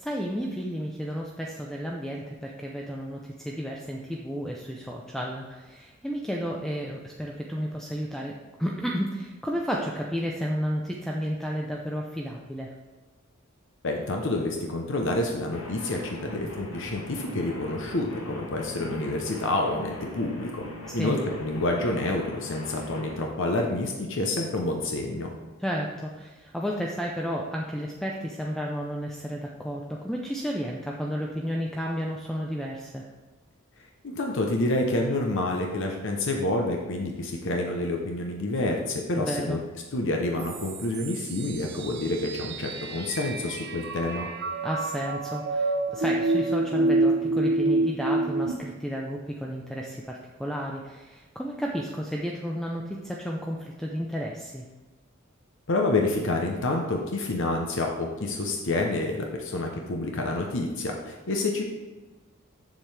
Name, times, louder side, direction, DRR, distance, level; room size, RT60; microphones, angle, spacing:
voice 1, 0.0-8.3 8.6-12.7 20.9-21.1 25.6-33.0 39.1-39.6 44.6-54.6, equal, ahead, -1 dB, 0.5 m, -32 dB
voice 2, 13.8-20.6 20.9-25.3 34.0-39.6 39.9-44.3 55.7-61.6, left 2 dB, 65° left, 1 dB, 0.8 m, -28 dB
sound 1, 15.5-23.1, left 1 dB, 80° left, 1.5 m, -41 dB
sound 2, 40.4-48.5, right 2 dB, 55° right, 0.7 m, -28 dB
7.6 x 7.2 x 3.3 m, 1.3 s
head